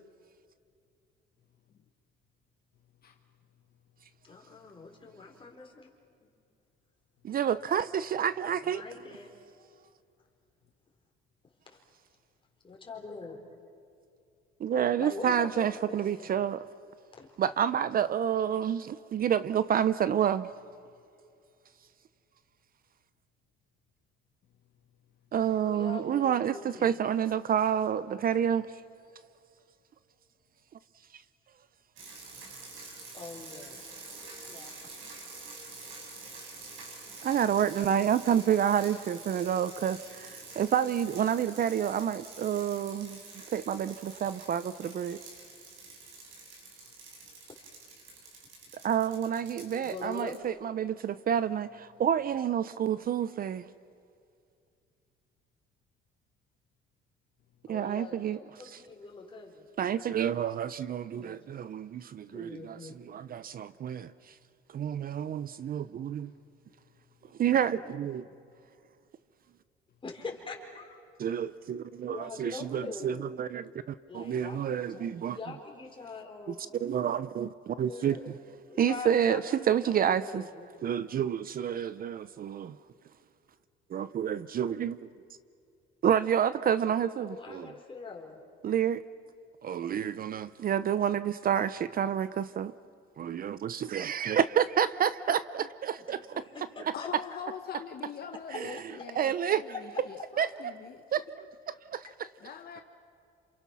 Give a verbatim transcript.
Uh-uh. What's your Wi-Fi missing? You did a cut this shit. I, I can't. What y'all doing? Girl, this time change fucking to be chill. But I'm about to um get up and go find me something well. Um, we're going. It's this place in Orlando called the Patio. I gotta work tonight. I'm trying to figure out how this shit's gonna go. Cause if I leave, when I leave the patio, I might um take my baby to the side before I go to the bridge. Uh, when I get back, I might take my baby to the fair tonight. Or it ain't no school Tuesday. Yeah, I ain't forget. I ain't forget. Yeah, how she gonna do that there when we finna grade it? Got some, I got something planned. Come on, man. I want to see your booty. You heard? Tell, tell, I said she better tell her thing. Me and her ass be bumping. one fifty. He said, she said we can get ices. Tell Jill to sit her ass down so long. Bro, I put that Jill in. Well, your other cousin on here too. Lyric. Oh, Lyric on that? Yeah, the one that be starting shit trying to wake us up. Oh, yeah. What's she got? Hey, Lyric.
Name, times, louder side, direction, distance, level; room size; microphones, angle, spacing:
voice 1, 4.2-5.9 8.6-9.3 11.7-11.8 12.6-13.4 14.9-16.3 17.2-17.3 25.6-26.9 33.1-33.8 34.4-34.7 49.7-50.4 57.7-59.6 61.1-61.4 62.3-62.9 70.0-71.0 72.0-73.3 74.1-76.8 77.9-78.4 78.7-80.7 86.0-86.1 87.2-88.4 96.8-96.9 97.3-97.4 98.5-98.6 99.7-99.8, left 4 dB, 25° left, 4.4 m, -43 dB
voice 2, 7.2-8.8 14.6-16.6 17.4-20.5 25.3-28.7 37.2-43.2 43.5-45.2 48.8-53.6 57.7-58.4 58.6-58.8 59.8-64.1 64.7-66.3 67.4-68.3 71.2-75.4 76.5-76.6 76.8-78.3 78.8-80.4 80.8-82.8 83.9-85.1 86.0-87.7 88.6-89.0 89.6-92.7 93.2-96.4 96.8-96.9 98.5-99.6 100.4-100.5 101.1-101.5 101.9-102.3, right 9 dB, 45° right, 0.7 m, -29 dB
sound 1, 32.0-50.4, right 3 dB, 75° right, 6.5 m, -47 dB
voice 3, 96.9-101.0 102.4-102.8, left 7 dB, 50° left, 1.3 m, -43 dB
28.5 x 27.5 x 6.2 m
cardioid pair, 110°, 21 cm